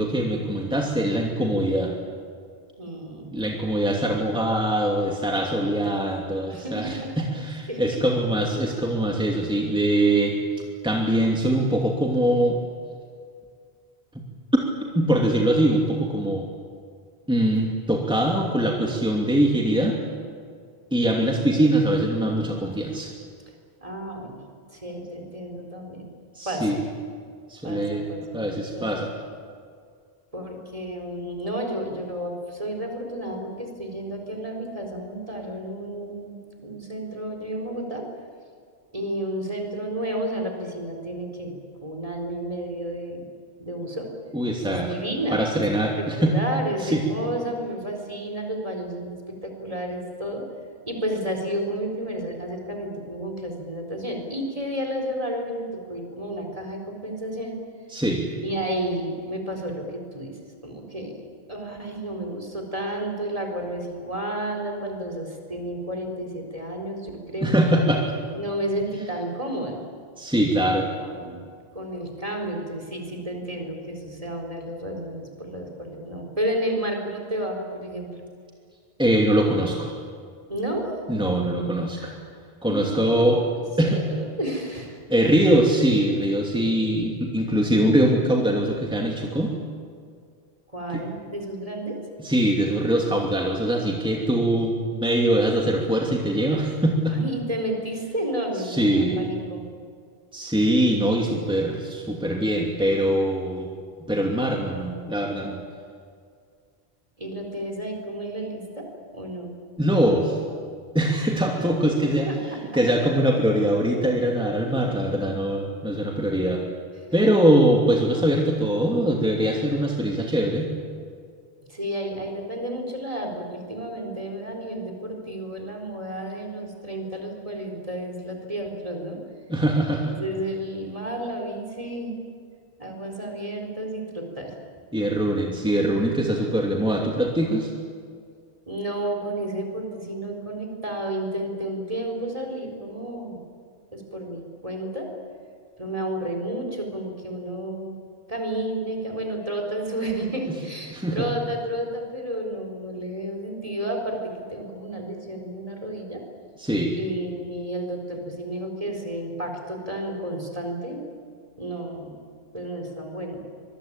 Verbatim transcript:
Lo que me comentaste es la incomodidad. Mm, La incomodidad de estar mojado, de estar asoleando, de estar... Es sí. como más, es como más eso, sí. De... También soy un poco como, por decirlo así, un poco como mm, tocado con la cuestión de higiene y a mí las piscinas a veces no me dan mucha confianza. Ah, bueno, sí, ahí te entiendo también. Pasa, Sí, pasa, suele, pasa, a veces pasa. pasa. Porque, mm, no, yo, yo soy re afortunada porque estoy yendo aquí en la mi casa, montaron un, un centro, yo vivo en Bogotá, y un centro nuevo, o sea, la piscina tiene que un año y medio de, de uso. Uy, Y es está divina, para es estrenar. espectacular, es Sí. hermosa, me fascina, los baños son espectaculares, todo. Y pues ese ha sido como mi primer acer- acercamiento como con clases de natación. Y qué día la cerraron y me tocó ir como a una caja de compensación. Y Sí, ahí me pasó lo que tú dices, como que, ay, no me gustó tanto, el agua no es igual, las baldosas tienen cuarenta y siete años, yo creo, y no me sentí tan cómoda sí, claro. con, con el cambio. Entonces sí, sí te entiendo que eso sea una de las razones por las cuales no. Pero en el mar, ¿cómo te va, por ejemplo? Eh, no lo conozco. ¿No? No, no lo conozco. Conozco Sí. eh, ríos, sí, ríos, sí, inclusive un río muy caudaloso que queda en el Chocó. ¿Cuál? ¿De esos grandes? Sí, de esos ríos caudalosos, así que tú medio dejas de hacer fuerza y te lleva. Ay, ¿y te metiste? No, no, no, me da Sí, pánico. sí, no, y súper, súper bien, pero, pero el mar, no, no, la verdad no. ¿Y lo tienes ahí como en la lista o no? No, tampoco es que sea, que sea como una prioridad ahorita ir a nadar al mar, la verdad no, no es una prioridad. Pero, pues uno está abierto a todo, debería ser una experiencia chévere. Sí, ahí, ahí depende mucho la edad, porque últimamente a nivel deportivo la moda de los treinta a los cuarenta es la triatlón, ¿no? Entonces el mar, la bici, aguas abiertas y trotar. Y el running, sí, el running que está súper de moda, ¿tú practicas? No, con ese deporte sí no he conectado. Intenté un tiempo salir como, pues por mi cuenta, pero me aburre mucho, como que uno camine, ca- bueno, trota, sube, trota, trota, pero no, no le veo sentido, aparte que tengo como una lesión en una rodilla. Sí. Y, y el doctor pues sí me dijo que ese impacto tan constante no, pues no es tan bueno.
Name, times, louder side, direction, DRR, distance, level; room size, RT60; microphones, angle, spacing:
voice 1, 0.0-1.9 3.3-10.4 10.8-12.6 14.9-16.5 17.3-20.0 20.9-23.1 26.4-26.8 27.5-28.1 28.3-29.1 44.3-44.9 45.3-46.4 46.8-47.0 57.9-58.2 67.4-68.2 70.2-70.9 79.0-79.9 81.1-82.1 82.6-83.4 83.8-84.0 85.1-89.5 90.9-91.0 92.2-97.2 98.7-99.3 100.3-103.7 104.1-105.6 109.8-110.4 110.9-112.3 112.7-116.6 117.1-120.7 129.5-130.2 134.9-137.7 150.9-151.3 156.6-157.0, right 1 dB, 5° right, 0 dB, 2.7 m, -22 dB
voice 2, 2.8-3.3 6.5-7.2 7.7-8.0 23.8-24.4 24.7-26.1 26.4-26.8 27.6-29.0 30.3-38.1 38.9-41.5 41.8-43.2 43.6-44.1 44.6-45.5 46.0-50.5 50.9-57.6 58.4-61.1 61.5-67.5 68.3-69.8 71.0-71.5 71.7-78.2 80.5-81.0 82.0-82.3 82.6-83.3 83.9-85.0 90.7-92.0 97.1-99.6 107.2-108.9 109.1-109.5 112.2-112.8 116.9-117.1 121.7-129.2 130.2-132.1 132.8-134.6 138.7-143.4 143.9-145.1 145.8-148.0 148.3-156.2 156.9-161.0 161.6-162.2 162.5-163.4, right 1 dB, 35° right, 2 dB, 4.5 m, -31 dB
25.5 x 22.5 x 8.9 m, 2.1 s
omnidirectional pair, 1.0 m